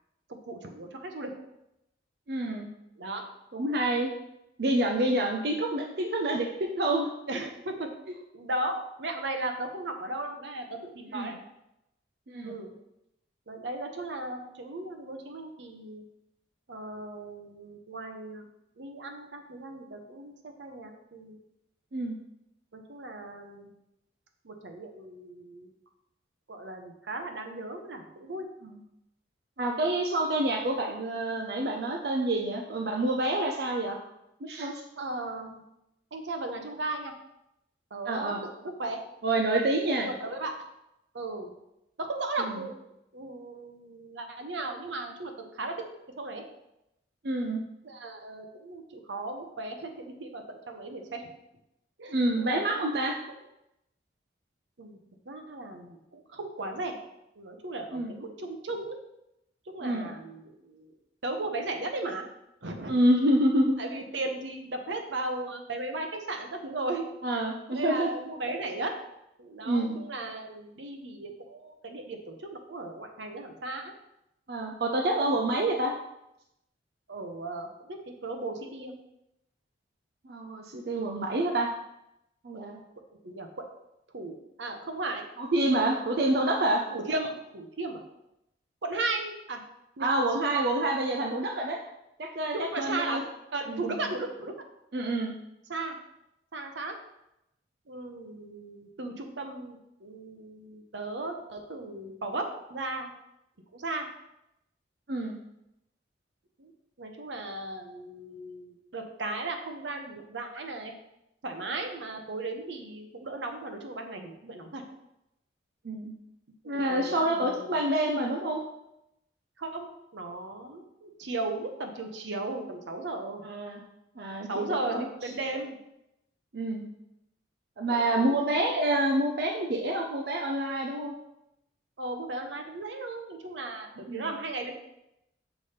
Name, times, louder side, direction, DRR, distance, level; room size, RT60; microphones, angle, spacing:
voice 1, 0.3-1.3 3.0-3.2 7.3-11.3 12.4-12.7 13.5-16.0 16.7-18.5 18.8-21.4 22.7-23.7 24.4-25.7 26.5-28.5 35.0-35.6 36.1-37.1 37.9-39.0 40.0-40.7 41.1-41.5 42.0-42.7 43.1-45.8 46.2-46.4 47.8-51.3 52.0-52.9 54.8-55.0 55.3-57.0 57.4-59.0 59.7-61.0 61.2-62.2 62.6-62.9 63.8-67.1 67.3-67.4 67.7-68.9 69.4-73.8 77.1-79.0 83.2-83.7 84.1-85.2 86.9-88.0 88.8-89.6 90.0-90.1 92.5-93.2 93.5-94.5 95.7-96.0 96.5-96.9 97.9-103.1 103.7-104.1 106.6-106.7 107.0-110.9 111.4-114.8 116.6-117.7 119.6-123.4 124.5-125.8 127.9-128.7 132.0-134.7, right 2 dB, 85° right, 4 dB, 0.9 m, -36 dB
voice 2, 2.3-2.7 3.5-4.1 4.6-7.1 11.1-11.3 12.3-12.6 21.9-22.2 28.6-28.8 29.6-34.0 34.4-34.8 38.0-38.4 39.2-40.1 42.4-42.5 47.2-47.6 52.1-53.2 57.9-58.2 59.8-60.1 62.9-63.7 67.2-68.1 69.7-70.0 74.5-75.9 80.2-81.7 82.4-82.8 85.4-86.8 90.0-91.8 92.2-93.2 93.7-94.0 94.9-95.4 105.1-105.4 115.8-116.1 116.7-118.6 123.4-123.8 124.2-125.1 126.5-126.9 127.8-131.1 134.1-134.3, right 1 dB, 60° right, 1 dB, 0.5 m, -27 dB
6.1 x 3.3 x 5.5 m, 0.85 s
head